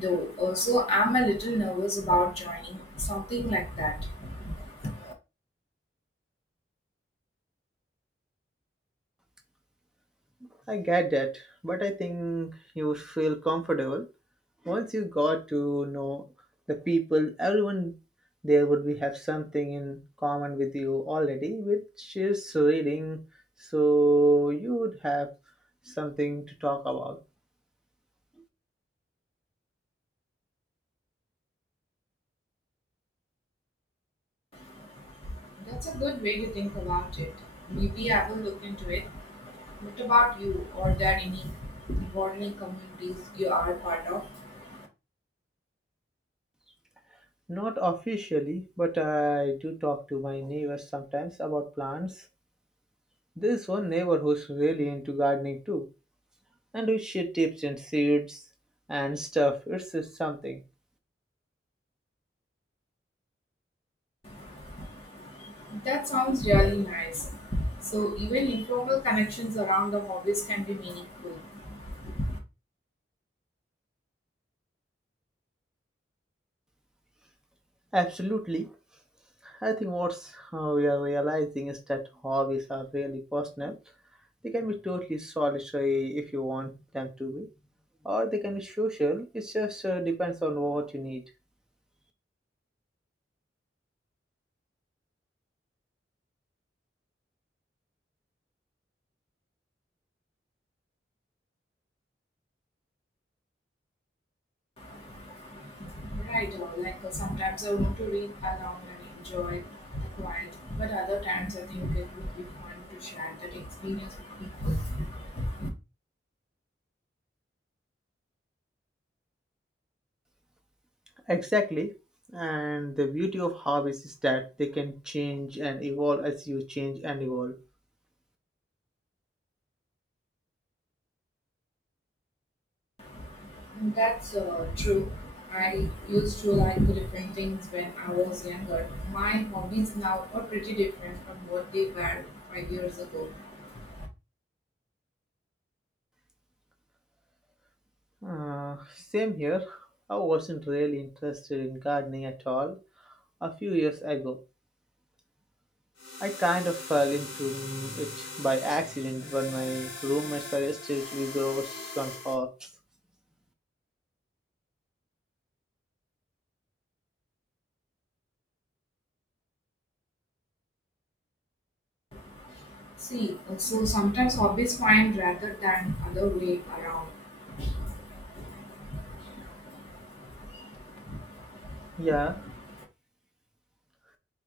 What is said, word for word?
though. Uh, so I'm a little nervous about joining something like that. I get that, but I think you feel comfortable. Once you got to know the people, everyone there would be have something in common with you already, which is reading, so you would have something to talk about. That's a good way to think about it. Maybe I will look into it. What about you? Are there any bottling communities you are part of? Not officially, but I do talk to my neighbors sometimes about plants. There's one neighbor who's really into gardening too, and we share tips and seeds and stuff. It's just something. That sounds really nice. So even informal connections around the hobbies can be meaningful. Absolutely. I think what uh, we are realizing is that hobbies are really personal. They can be totally solitary if you want them to be, or they can be social. It just uh, depends on what you need. Right, or like uh, sometimes I want to read alone and enjoy the quiet, but other times I think it would be fun to share that experience with people. Exactly. And the beauty of hobbies is that they can change and evolve as you change and evolve. And that's uh, true. I used to like different things when I was younger. My hobbies now are pretty different from what they were five years ago. Uh, same here. I wasn't really interested in gardening at all a few years ago. I kind of fell into it by accident when my roommate suggested we grow some herbs. See, so sometimes hobbies find rather than other way around. Yeah,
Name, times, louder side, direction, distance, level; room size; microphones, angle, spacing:
voice 1, 0.0-5.1 34.5-44.9 64.2-72.4 104.8-115.7 133.0-144.1 172.1-182.1 182.7-182.8, left 1 dB, 35° left, 1.3 m, -30 dB
voice 2, 10.7-12.5 12.8-14.0 14.6-16.2 16.7-17.9 18.4-23.2 23.6-25.3 25.9-27.2 47.5-52.2 53.4-55.8 56.7-58.4 58.9-60.6 77.9-78.7 79.4-83.8 84.4-87.5 88.0-91.2 121.3-121.9 122.3-127.5 148.2-149.8 150.1-152.8 153.4-154.4 156.2-162.5 182.0-182.3, equal, 5° right, 0.6 m, -29 dB
sound 1, 156.0-162.3, left 3 dB, 70° left, 1.2 m, -41 dB
4.3 x 3.3 x 2.4 m
head